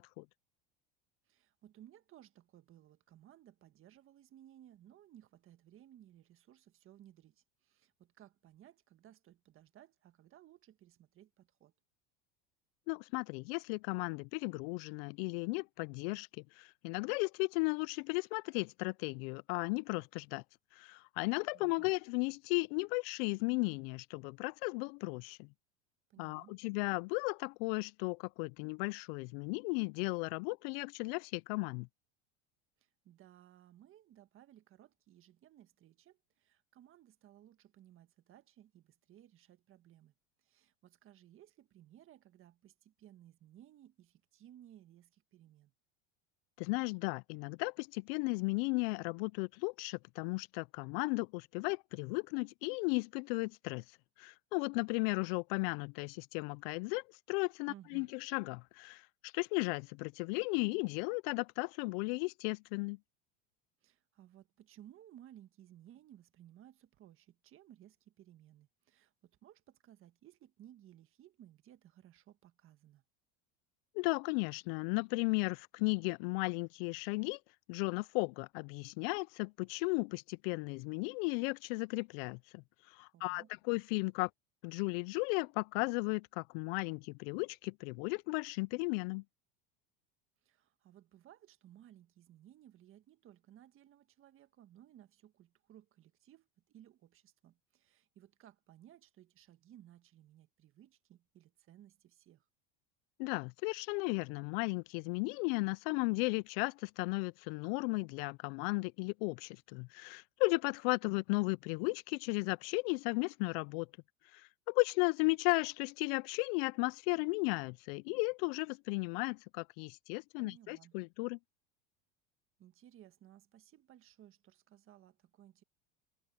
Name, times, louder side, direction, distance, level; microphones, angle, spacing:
voice 1, 1.2-11.7 21.5-21.9 26.1-26.5 32.8-45.7 57.7-58.1 63.8-73.0 83.1-83.5 90.4-102.5 120.4-121.0 122.6-125.6, right 12 dB, 40° right, 1.7 m, -60 dB
voice 2, 12.9-16.3 16.6-20.4 20.7-25.5 26.2-31.9 46.6-53.8 54.2-63.0 73.9-77.4 77.7-84.3 84.6-89.2 103.2-113.9 114.3-121.4, left 29 dB, 65° left, 0.5 m, -35 dB
supercardioid pair, 115°, 32 cm